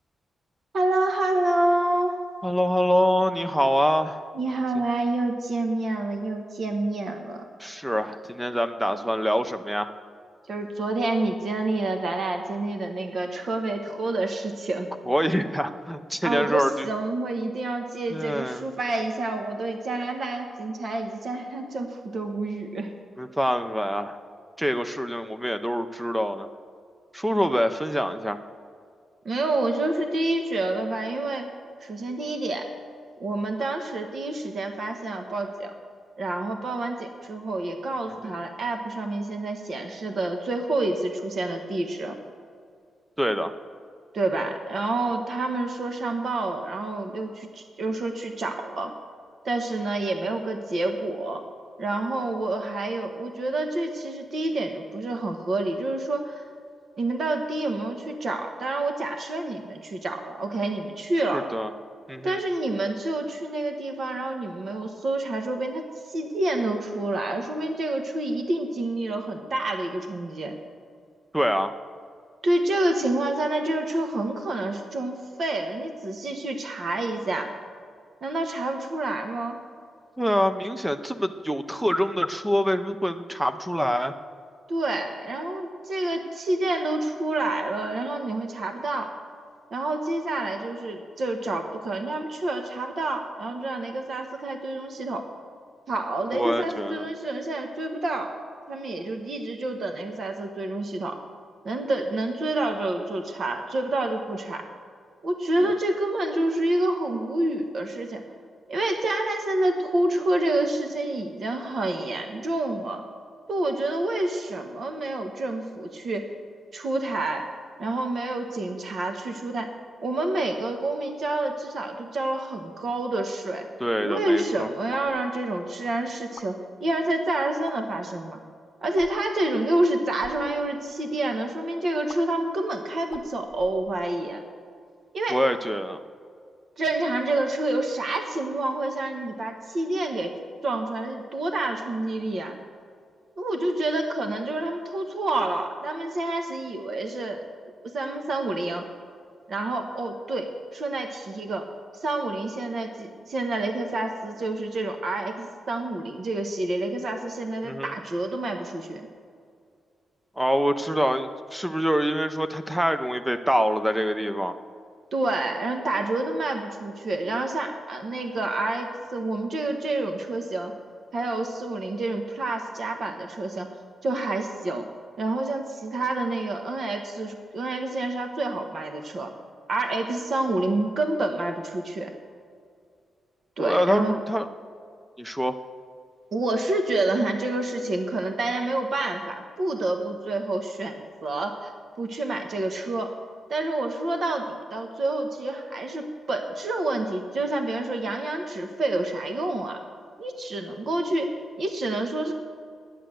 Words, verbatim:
h e l l o h e l l o h e l l o h e l l o 你好啊。你好今啊，又见面了，又见面了。是啊，今天咱们打算聊什么呀？就是昨天你经历的，咱俩经历的那个车被偷的事情。可以啊，这件事儿你，不行，我一定要借这个抒发一下我对加拿大警察以及加拿大政府的无语。没办法呀，这个事情我们也都是知道的，说说呗，分享一下。没有，我就是第一觉得吧，因为首先第一点，我们当时第一时间发现了报警，然后报完警之后也告诉他了 ，App 上面现在显示的最后一次出现的地址。对的。对吧？然后他们说上报了，然后又去又说去找了，但是呢也没有个结果。然后我还有，我觉得这其实第一点就不是很合理，就是说。你们到底有没有去找？当然，我假设你们去找了 ，OK， 你们去了。是的。嗯、但是你们就去那个地方，然后你们没有搜查周边，它气垫都出来了，说明这个车一定经历了很大的一个冲击。对啊。对这个情况下，那这个车很可能是撞废了。你仔细去查一下，难道查不出来吗？对啊，明显这么有特征的车，为什么会查不出来？对，然后。这个气垫都出来了，然后你会查不到，然后接下来就是就找，可能他们去了查不到，然后就让雷克萨斯开追踪系统，好，雷克萨斯追踪系统现在追不到，他们也就一直就等雷克萨斯追踪系统，能等能追到就就查，追不到就不查。我觉得这根本就是一个很无语的事情，因为加拿大现在偷车这个事情已经很严重了。就我觉得为什么没有政府去出台，然后没有警察去出台？我们每个公民交了至少都交了很高的税，对的，为什么要让这种治安事情一而再再而三的发生呢？而且它这种又是砸伤又是气垫的，说明这个车他们根本开不走，我怀疑。因为我也觉得，正常这个车有啥情况会像你把气垫给撞出来，是多大的冲击力啊？我就觉得可能就是他们偷错了，他们先开始以为是三三五零，然后哦对，顺带提一个，三五零现在现在雷克萨斯就是这种 R X 三五零这个系列，雷克萨斯现在在打折都卖不出去。哦，我知道，是不是就是因为说它太容易被盗了，在这个地方？对，然后打折都卖不出去，然后像那个 R X， 我们这个这种车型。还有四五零这种 Plus 加版的车型就还行，然后像其他的那个 N X N X 现在是它最好卖的车 ，R X 三五零根本卖不出去。对，呃、他他，你说？我是觉得哈，这个事情可能大家没有办法，不得不最后选择不去买这个车。但是我说到底，到最后其实还是本质问题。就像别人说，扬扬止沸有啥用啊？你只能够去，你只能说是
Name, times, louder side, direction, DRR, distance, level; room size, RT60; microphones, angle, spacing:
voice 1, 0.7-2.2 4.3-7.4 10.5-14.9 16.2-22.9 29.2-31.5 31.8-32.7 33.2-35.7 36.2-42.1 44.1-48.9 49.4-51.4 51.8-56.4 57.0-61.5 62.2-70.5 72.4-77.5 78.2-79.6 84.7-89.1 89.7-95.2 95.9-98.4 98.7-101.2 101.6-104.7 105.2-108.2 108.7-113.0 113.5-116.3 116.7-117.5 117.8-119.7 120.0-123.7 124.0-126.5 126.8-128.4 128.8-134.4 135.1-135.4 136.8-140.3 140.6-142.6 143.4-147.4 147.9-148.8 149.5-151.6 152.0-159.0 165.1-170.7 171.1-173.7 174.0-174.8 175.2-179.3 179.7-182.1 183.6-184.2 186.3-191.7 192.0-193.1 193.5-199.8 200.2-201.3 201.6-202.3, right 2 dB, 45° right, 5 dB, 1.1 m, -28 dB
voice 2, 2.4-4.2 7.6-9.9 15.1-16.9 18.1-18.6 23.2-24.2 24.6-26.5 27.1-28.4 38.2-38.3 43.2-43.5 61.3-61.7 62.1-62.4 71.3-71.7 80.2-84.1 96.3-97.0 105.6-105.7 123.8-124.7 135.3-136.0 157.6-157.9 160.4-164.5 183.6-184.5 185.2-185.6, equal, 5° right, 9 dB, 0.5 m, -25 dB
sound 1, 124.9-125.2 126.2-126.5 127.5-127.8 128.9-129.3 130.1-130.4 132.1-132.2 133.0-134.2, left 6 dB, 50° left, 0.9 m, -45 dB
10.0 x 10.0 x 7.6 m, 2.2 s
wide cardioid pair, 150°, 0 cm